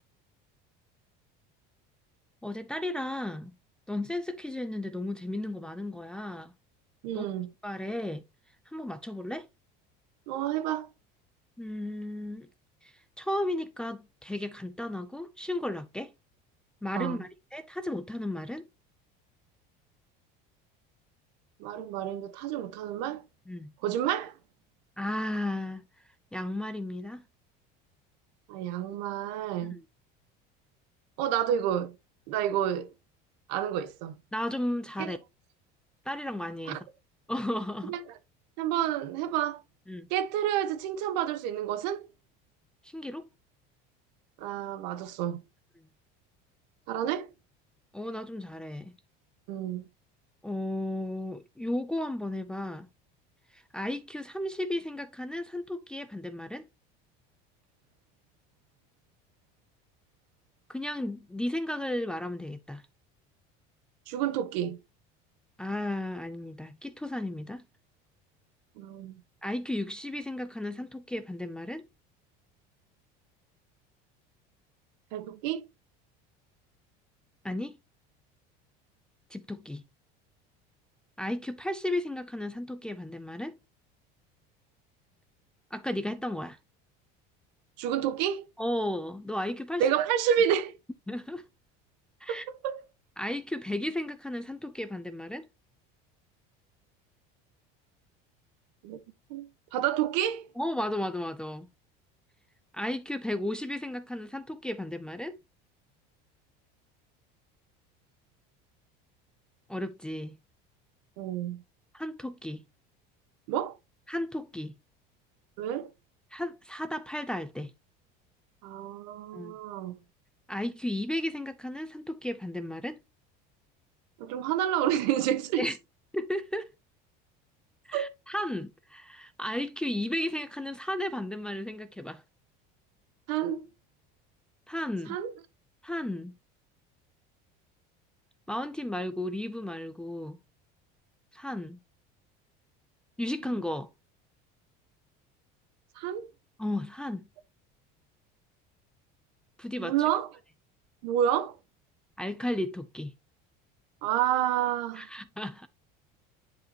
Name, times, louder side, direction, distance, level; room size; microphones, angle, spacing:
voice 1, 2.4-3.5 3.9-6.5 7.1-7.3 7.6-8.2 8.7-9.5 11.6-12.5 12.8-16.1 16.8-18.7 23.5-23.7 25.0-25.8 26.3-27.2 29.6-29.8 34.3-35.2 36.1-36.8 37.3-38.0 39.9-40.1 42.8-43.2 47.9-48.9 50.4-52.9 53.5-56.7 60.7-62.8 65.6-67.6 69.4-71.8 77.4-77.7 79.3-79.8 81.2-83.5 85.7-86.6 88.6-89.8 91.1-91.4 92.2-92.5 93.2-95.5 100.6-101.7 102.7-105.4 109.7-110.4 111.9-112.6 114.1-114.7 116.3-117.7 119.3-119.5 120.5-123.0 125.6-125.8 126.1-126.7 127.8-132.2 134.7-135.2 135.8-136.3 138.5-140.4 141.3-141.8 143.2-143.9 146.6-147.3 149.6-150.1 152.2-153.1 154.9-155.7, left 1 dB, 5° left, 0.4 m, -34 dB
voice 2, 7.0-7.5 10.3-10.9 17.0-17.2 21.6-23.2 23.8-24.3 28.5-29.8 31.2-31.9 32.3-32.9 33.5-34.1 35.0-35.1 36.7-36.8 37.9-38.0 38.6-39.6 40.1-42.1 44.4-45.4 46.9-47.3 49.5-49.8 64.1-64.8 68.8-69.2 75.1-75.6 87.8-88.5 89.8-90.7 92.3-92.8 98.8-99.0 99.3-100.5 111.2-111.6 113.5-113.7 115.6-115.9 118.6-120.0 124.2-125.7 127.9-128.1 133.3-133.7 135.1-135.3 146.0-146.3 149.8-150.3 151.0-151.6 154.0-155.1, right 10 dB, 80° right, 1.4 m, -29 dB
10.5 x 4.8 x 2.9 m
cardioid pair, 165°, 21 cm